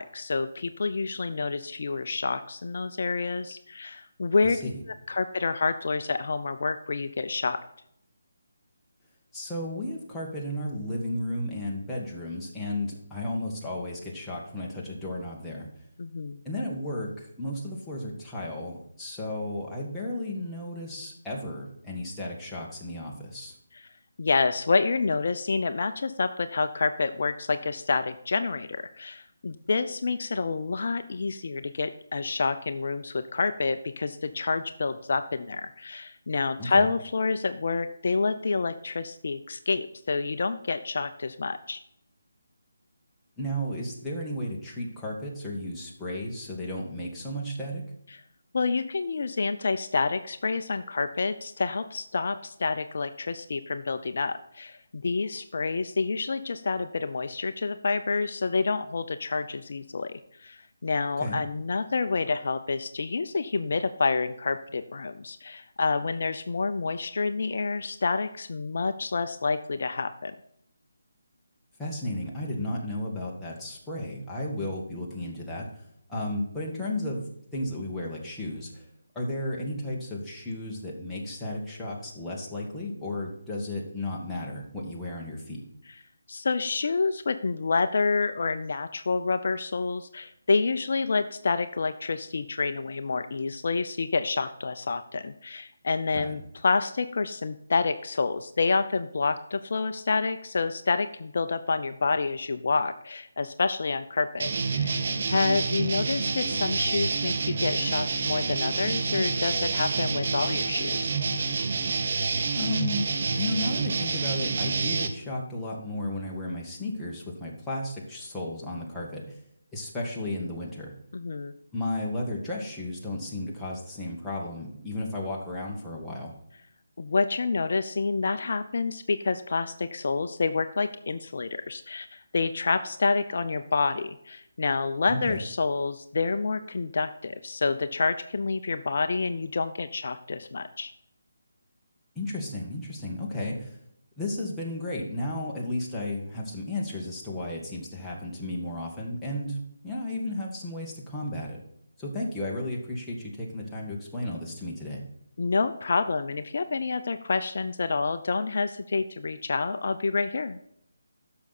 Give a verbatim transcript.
So people usually notice fewer shocks in those areas. I Where do you see. have carpet or hard floors at home or work where you get shocked? So we have carpet in our living room and bedrooms, and I almost always get shocked when I touch a doorknob there. Hmm. And then at work, most of the floors are tile, so I barely notice ever any static shocks in the office. Yes, what you're noticing, it matches up with how carpet works like a static generator. This makes it a lot easier to get a shock in rooms with carpet because the charge builds up in there. Now, Okay. tile floors at work, they let the electricity escape, so you don't get shocked as much. Now, is there any way to treat carpets or use sprays so they don't make so much static? Well, you can use anti static sprays on carpets to help stop static electricity from building up. These sprays, they usually just add a bit of moisture to the fibers so they don't hold a charge as easily. Now, Okay. another way to help is to use a humidifier in carpeted rooms. Uh, when there's more moisture in the air, static's much less likely to happen. Fascinating. I did not know about that spray. I will be looking into that. Um, but in terms of things that we wear, like shoes, are there any types of shoes that make static shocks less likely, or does it not matter what you wear on your feet? So shoes with leather or natural rubber soles, they usually let static electricity drain away more easily, so you get shocked less often. And Right. then plastic or synthetic soles, they often block the flow of static, so static can build up on your body as you walk, especially on carpet. Have you noticed if some shoes make you get shocked more than others, or does it happen with all your shoes? Um, you know, now that I think about it, I do get shocked a lot more when I wear my sneakers with my plastic sh- soles on the carpet, especially in the winter. Mhm. My leather dress shoes don't seem to cause the same problem, even if I walk around for a while. What you're noticing, that happens because plastic soles, they work like insulators. They trap static on your body. Now, leather Okay. soles, they're more conductive, so the charge can leave your body and you don't get shocked as much. Interesting, interesting. Okay. This has been great. Now at least I have some answers as to why it seems to happen to me more often, and you know, I even have some ways to combat it. So thank you. I really appreciate you taking the time to explain all this to me today. No problem. And if you have any other questions at all, don't hesitate to reach out. I'll be right here.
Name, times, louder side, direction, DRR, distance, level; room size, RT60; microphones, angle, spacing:
voice 1, 0.0-4.6 5.1-7.6 16.0-16.4 24.2-41.8 48.5-70.3 86.3-111.1 121.1-121.6 127.0-140.9 155.4-160.6, left 4 dB, 55° left, 10 dB, 0.5 m, -28 dB
voice 2, 4.4-4.8 9.3-15.7 16.5-23.6 36.6-36.9 43.4-47.8 61.2-61.4 71.8-78.9 79.1-85.6 96.1-96.4 112.5-113.1 113.4-119.4 119.7-120.9 121.7-126.4 135.1-135.4 142.2-143.8 144.2-151.6 152.0-155.0, left 1 dB, 5° left, -5 dB, 1.9 m, -33 dB
sound 1, 104.4-115.1, right 4 dB, 50° right, 1.1 m, -28 dB
10.5 x 6.6 x 4.3 m, 0.73 s
figure-of-eight pair, 155°, 0 cm